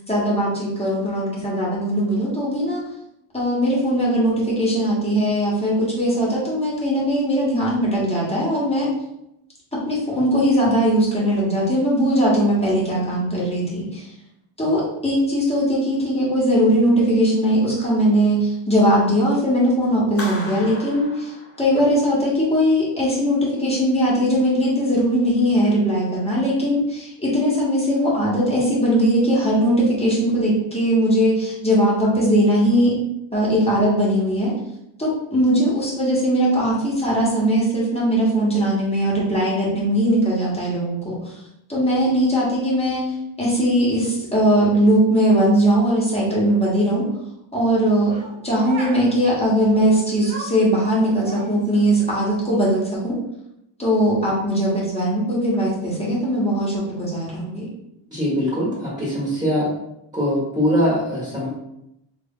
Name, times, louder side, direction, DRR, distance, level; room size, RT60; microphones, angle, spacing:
voice 1, 0.1-2.8 3.3-8.9 9.7-14.0 14.6-21.3 21.6-33.0 33.3-34.5 35.0-41.2 41.7-43.0 43.4-47.0 47.5-48.1 48.4-53.2 53.8-57.7, equal, 10° left, -6 dB, 1.4 m, -20 dB
Clapping, 20.2-22.1, left 1 dB, 30° left, 0.7 m, -35 dB
sound 1, 48.1-49.1 50.0-51.9 52.5-52.7, right 2 dB, 55° right, 1.1 m, -36 dB
voice 2, 58.1-59.7 60.1-61.5, equal, 10° right, -8 dB, 1.4 m, -22 dB
3.3 x 2.7 x 3.7 m, 0.83 s
wide cardioid pair, 125°, 48 cm